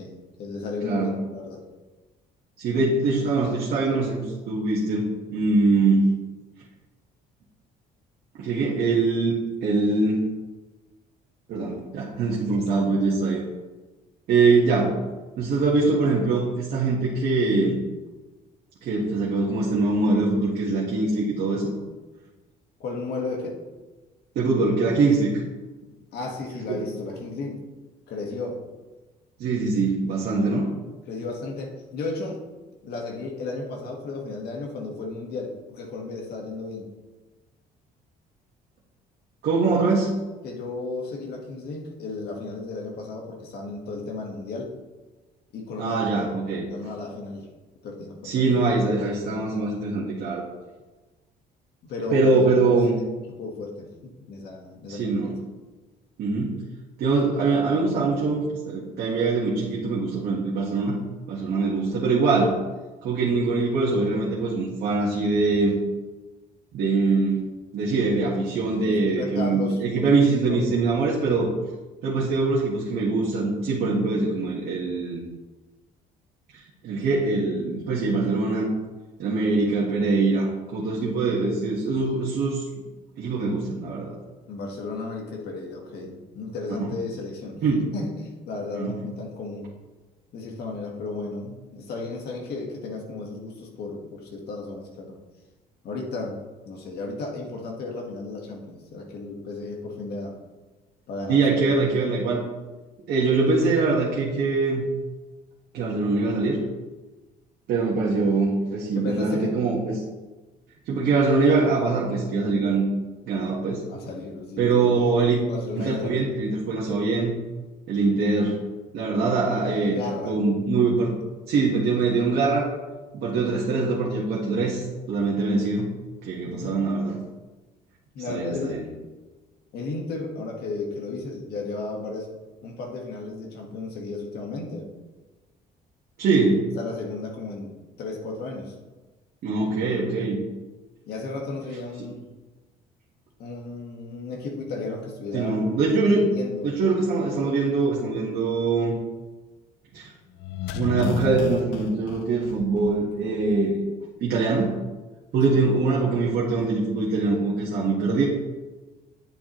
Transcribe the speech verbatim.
que le salió claro. Muy bien, la verdad. Sí, de, de, hecho, no, de hecho estaba viendo, no sé, pues, tú viste, mmm, que el, el, perdón, ya, no sé cómo estaba, pues ya estoy, eh, ya, ¿ustedes han visto, por ejemplo, esta gente que, que pues, sacó como este nuevo modelo de fútbol que es la Kings League y todo eso? ¿Cuál modelo de qué? De fútbol, que la Kings League. Ah, sí, sí, la he visto, la Kings League creció. Sí, sí, sí, bastante, ¿no? Creció bastante. Yo, de hecho, la seguí el año pasado, creo, a final de año, cuando fue el Mundial, porque Colombia le estaba yendo bien. ¿Cómo otra vez? Que yo seguí la Kings League el, a finales del año pasado porque estaban en todo el tema del Mundial. Y Colombia ah, ya, ok. A la final perdida. Sí, no, ahí, ahí está más, más interesante, claro. Pero, pero, pero... Un poco fuerte en esa, en esa sí, no. Uh-huh. Digo, a, mí, a mí me gustaba mucho, también desde muy chiquito me gustó, por ejemplo, el Barcelona. Barcelona me gusta, pero igual, como que ningún equipo le soy realmente pues un fan así de, de, de, sí, de, de afición, de, de equipo de mis, de, mis, de mis amores, pero, pero pues tengo los equipos que me gustan, sí, por ejemplo, ese como el, el, el, el, el pues sí, el Barcelona, el América, el Pereira, como todo ese tipo de, de esos, esos equipos me gustan, la verdad. Barcelona, América y Pereira, ok, interesante uh-huh. selección, la verdad, no tan común. De cierta manera, pero bueno, está bien, está bien que, que tengas como esos gustos por, por ciertas razones, claro. Ahorita, no sé, ya ahorita es importante ver la final de la Champions, será que el P S G por fin le da para ganar. Y hay que verla, hay que verla igual. Eh, yo, yo pensé, la verdad, que, que, que Barcelona iba a salir, pero me pareció, pues sí, me pensaste que como, pues, sí, porque Barcelona iba a pasar, pues, que iba a salir ganado, pues, a salir, sí. Pero el Inter fue bien, el Inter fue nació bien, el Inter... La verdad, eh, un muy buen sí, me dio un garra, un partido tres tres, otro partido cuatro tres, totalmente vencido, que, que pasaron, la verdad. Está bien, está bien. El Inter, ahora que, que lo dices, ya lleva parece, un par de finales de Champions seguidas últimamente. Sí. Esta es la segunda como en tres cuatro años. Ok, ok. Y hace rato no tenía un, un equipo italiano que estuviera... Sí, no. De hecho, yo, de hecho creo que estamos, estamos viendo, estamos viendo una época de renacimiento del fútbol eh, italiano, porque hubo una época muy fuerte donde el fútbol italiano como que estaba muy perdido.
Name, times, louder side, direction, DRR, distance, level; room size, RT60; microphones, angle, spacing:
voice 1, 0.0-1.6 12.5-12.8 22.8-23.6 26.1-27.6 28.1-28.6 31.1-32.4 32.8-36.9 40.4-44.7 45.5-46.0 46.7-47.5 47.8-48.5 51.8-52.3 52.6-55.4 68.8-70.8 84.5-87.6 87.9-89.7 90.3-95.2 95.8-96.4 96.6-100.4 101.1-101.7 108.9-109.5 113.9-115.1 115.5-116.2 118.2-118.3 119.2-119.6 119.9-120.4 120.9-121.1 126.4-126.8 128.1-128.8 129.7-134.9 136.7-138.7 141.1-142.3 143.4-146.7, left 3 dB, 70° left, 1 dB, 1.5 m, -34 dB
voice 2, 2.6-4.2 4.5-6.2 8.4-9.3 9.6-10.2 11.5-13.4 14.3-15.0 15.4-17.8 18.8-21.7 24.3-25.3 26.7-26.8 29.4-30.7 39.4-40.2 45.8-46.6 48.2-50.4 52.1-52.9 54.9-55.4 56.2-56.5 57.0-61.0 61.3-62.5 63.0-65.8 66.7-67.5 67.7-71.5 72.0-75.2 76.8-78.7 79.2-82.6 83.2-84.2 86.8-86.9 87.6-87.9 88.8-89.0 101.3-102.4 103.1-104.9 105.7-106.6 107.7-109.9 110.9-112.8 113.3-113.8 114.6-115.4 115.7-117.3 117.9-118.5 118.9-120.0 120.2-121.1 121.5-122.7 123.1-125.9 126.2-127.2 128.3-128.8 136.2-136.7 139.4-140.4 145.3-146.3 146.6-148.9 149.9-150.1 150.7-153.7 154.2-154.7 155.3-158.2, right 3 dB, 65° right, -5 dB, 1.5 m, -23 dB
sound 1, 150.4-153.2 153.5-153.6, left 10 dB, 90° left, 0.4 m, -32 dB
9.7 x 7.3 x 3.1 m, 1.2 s
cardioid pair, 110°, 17 cm